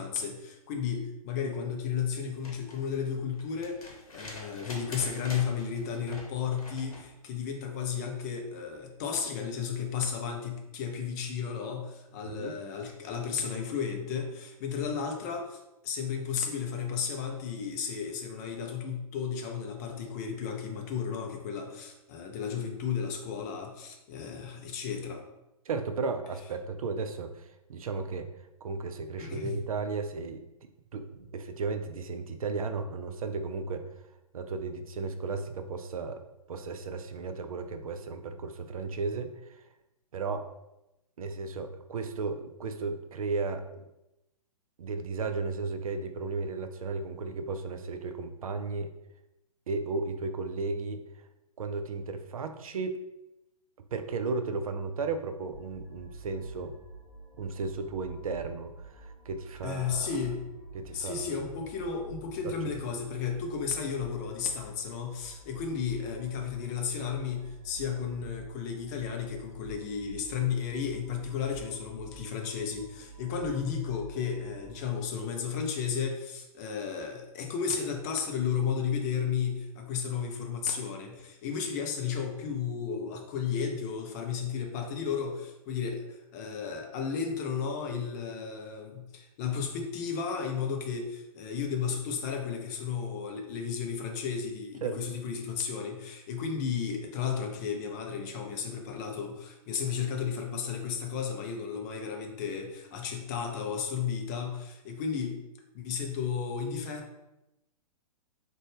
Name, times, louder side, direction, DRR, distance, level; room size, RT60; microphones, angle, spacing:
voice 1, 0.0-25.2 29.2-29.6 59.6-60.4 60.9-105.4 105.7-107.1, left 6 dB, 30° left, 3 dB, 0.5 m, -33 dB
sound 1, 2.2-7.1 8.7-8.8, left 2 dB, 70° left, 0.9 m, -46 dB
voice 2, 25.7-28.3 28.6-30.4 30.9-33.9 34.3-36.2 36.5-39.7 40.1-40.5 41.2-43.8 44.8-48.9 49.7-51.3 51.6-53.0 53.9-56.8 57.4-60.1 60.7-61.3 62.4-62.5 94.8-95.0, right 4 dB, 65° right, 7 dB, 0.4 m, -34 dB
sound 2, 55.5-75.0, right 3 dB, 30° right, 1.0 m, -49 dB
3.8 x 2.2 x 3.2 m, 0.92 s
figure-of-eight pair, 115°, 19 cm